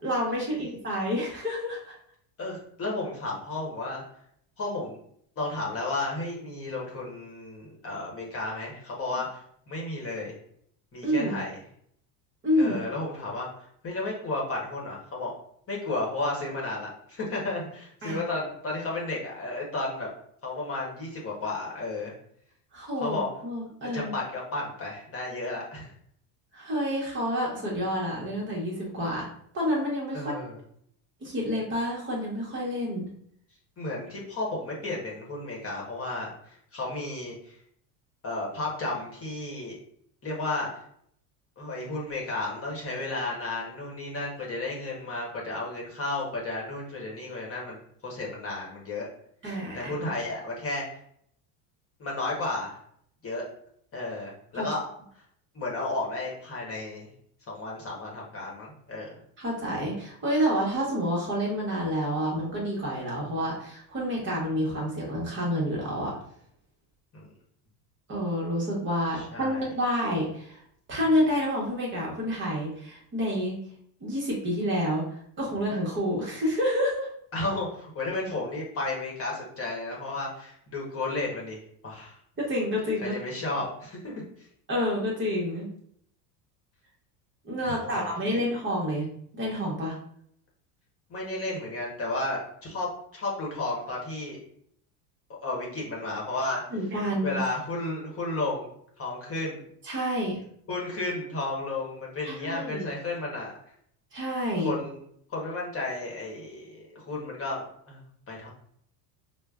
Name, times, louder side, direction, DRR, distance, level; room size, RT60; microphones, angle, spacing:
voice 1, 0.0-1.9 11.0-11.3 12.4-12.8 18.0-18.2 18.7-18.8 22.7-24.1 26.5-29.3 29.5-30.3 31.2-33.1 49.4-49.9 54.5-54.7 59.4-66.1 68.1-70.6 70.9-73.6 74.0-77.1 82.4-83.2 84.7-85.7 87.4-89.1 89.3-90.0 96.7-97.4 99.8-100.4 102.2-102.8 104.1-104.7, equal, 25° right, -3 dB, 1.0 m, -28 dB
voice 2, 2.4-4.0 4.6-5.0 5.4-10.4 10.9-11.6 12.6-13.5 13.8-15.3 15.7-20.1 20.4-22.1 23.0-23.3 23.9-25.9 30.1-30.6 33.8-37.6 38.2-39.8 40.2-40.8 41.6-47.8 48.0-49.1 49.7-50.8 52.0-52.8 53.2-53.4 53.9-54.8 55.5-57.1 57.5-59.2 67.1-67.3 69.1-69.6 77.3-81.6 81.8-82.2 83.0-84.5 87.8-88.4 91.1-94.4 95.3-96.6 97.2-98.7 99.0-99.6 100.7-103.5 104.5-105.0 105.3-108.0 108.3-108.5, left 2 dB, 30° left, -2 dB, 1.0 m, -33 dB
4.9 x 2.1 x 2.3 m, 0.67 s
supercardioid pair, 125°, 45 cm